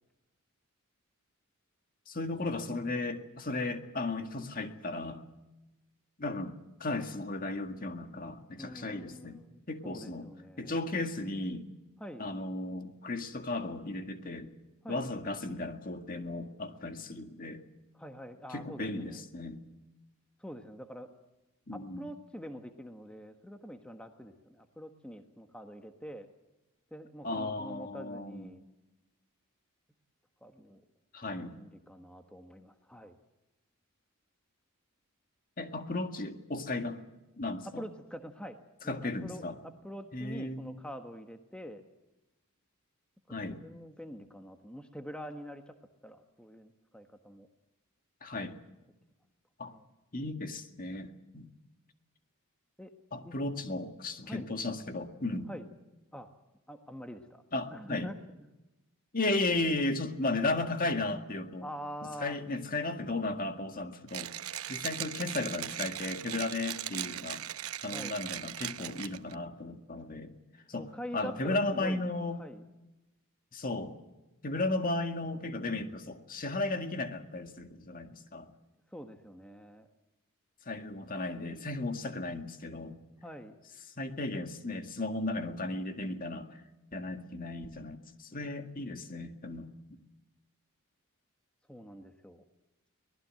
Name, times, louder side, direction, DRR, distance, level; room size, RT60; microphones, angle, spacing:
voice 1, 2.1-5.2 6.2-9.4 9.7-10.3 10.6-11.7 12.2-14.5 14.9-17.6 18.5-19.6 21.7-22.1 27.2-28.5 31.1-31.6 35.6-37.0 37.4-37.8 38.9-39.6 40.1-40.8 43.3-43.6 48.2-48.6 49.6-49.7 50.1-51.5 53.1-55.5 57.5-58.1 59.1-61.7 62.2-64.3 64.7-67.4 67.8-70.3 70.7-70.9 71.1-72.4 73.5-74.0 74.4-78.5 80.7-83.0 84.0-86.5 86.9-90.0, left 2 dB, 40° left, 7 dB, 1.9 m, -35 dB
voice 2, 8.6-10.8 12.0-12.3 14.8-15.1 17.9-19.2 20.4-21.1 21.7-26.3 26.9-28.6 30.4-30.8 31.4-33.1 37.8-38.6 38.8-41.8 43.3-45.7 46.0-47.5 49.7-49.8 52.8-52.9 53.2-53.3 54.2-54.5 55.5-55.7 56.1-56.3 56.7-57.4 57.7-58.1 61.6-62.4 67.9-68.2 70.8-72.1 72.4-72.6 78.9-79.9 83.2-83.5 91.7-92.4, equal, 5° left, 6 dB, 1.4 m, -45 dB
Mechanisms, 64.1-69.3, right 12 dB, 80° right, 0.8 m, -39 dB
24.0 x 19.5 x 7.7 m, 1.0 s
head